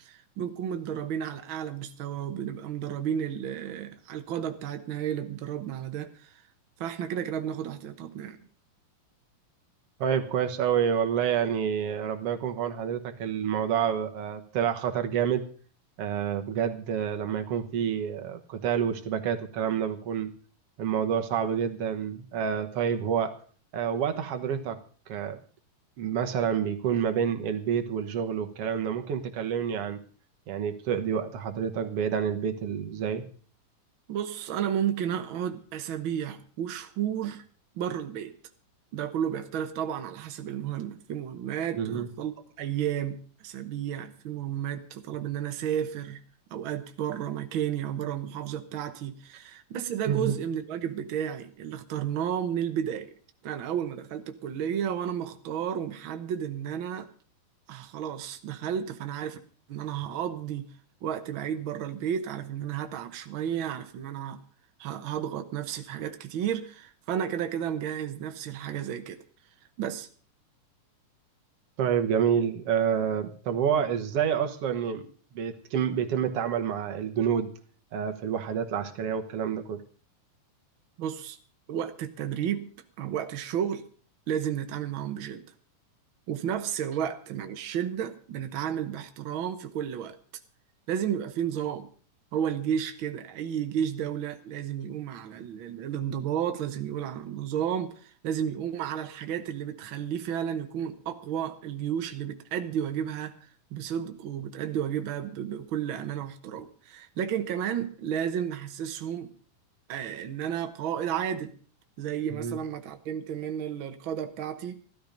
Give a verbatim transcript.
بنكون متدربين على أعلى مستوى، وبنبقى مدربين ال- على القادة بتاعتنا هي اللي بتدربنا على ده. فاحنا كده كده بناخد احتياطاتنا يعني. طيب كويس أوي والله، يعني ربنا يكون في عون حضرتك. الموضوع آه، طلع خطر جامد آه، بجد. آه، لما يكون في آه، قتال واشتباكات والكلام ده بيكون الموضوع صعب جدا. آه، طيب هو آه، وقت حضرتك آه، مثلا بيكون ما بين البيت والشغل والكلام ده، ممكن تكلمني عن يعني بتقضي وقت حضرتك بعيد عن البيت ازاي؟ بص، انا ممكن اقعد اسابيع وشهور بره البيت. ده كله بيختلف طبعا على حسب المهمة. في مهمات مهم. تتطلب ايام اسابيع، في مهمات تتطلب ان انا اسافر اوقات بره مكاني او بره المحافظة بتاعتي. بس ده جزء مهم. من الواجب بتاعي اللي اخترناه من البداية. فانا اول ما دخلت الكلية وانا مختار ومحدد ان انا آه خلاص دخلت، فانا عارف ان انا هقضي وقت بعيد بره البيت، عارف ان انا هتعب شوية، عارف ان انا ه- هضغط نفسي في حاجات كتير. فانا كده كده مجهز نفسي لحاجة زي كده. بس طيب جميل. آه، طب هو ازاي اصلا بيتم بيتم التعامل مع الجنود آه، في الوحدات العسكرية والكلام ده كله؟ بص، وقت التدريب او وقت الشغل لازم نتعامل معاهم بجد، وفي نفس الوقت مع الشدة بنتعامل باحترام في كل وقت. لازم يبقى في نظام. هو الجيش كده، أي جيش دولة لازم يقوم على ال- ال- الانضباط، لازم يقول على النظام، لازم يقوم على الحاجات اللي بتخليه فعلا يكون من أقوى الجيوش اللي بتأدي واجبها بصدق وبتأدي واجبها ب- بكل أمانة واحترام. لكن كمان لازم نحسسهم آه، إن أنا قائد عادل، زي مثلا مم. ما اتعلمت من ال- القادة بتاعتي.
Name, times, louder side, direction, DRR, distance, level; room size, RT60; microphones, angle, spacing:
voice 1, 0.0-6.4 6.8-8.4 34.1-37.4 37.7-38.3 38.9-46.2 46.5-53.1 53.4-57.1 57.7-59.4 59.7-60.7 61.0-64.4 64.8-69.2 69.8-70.1 81.0-81.4 81.7-83.9 84.3-85.5 86.3-90.2 90.9-91.9 92.3-109.3 109.9-111.5 112.0-114.8, right 9 dB, 85° right, 7 dB, 1.1 m, -32 dB
voice 2, 10.0-15.4 16.0-20.3 20.8-23.3 23.7-24.8 25.1-25.4 26.0-30.0 30.5-33.3 41.8-42.1 50.1-50.3 71.8-75.1 75.3-77.5 77.9-79.8 112.3-112.6, right 8 dB, 55° right, 6 dB, 1.8 m, -28 dB
15.5 x 12.5 x 5.2 m, 0.42 s
omnidirectional pair, 3.9 m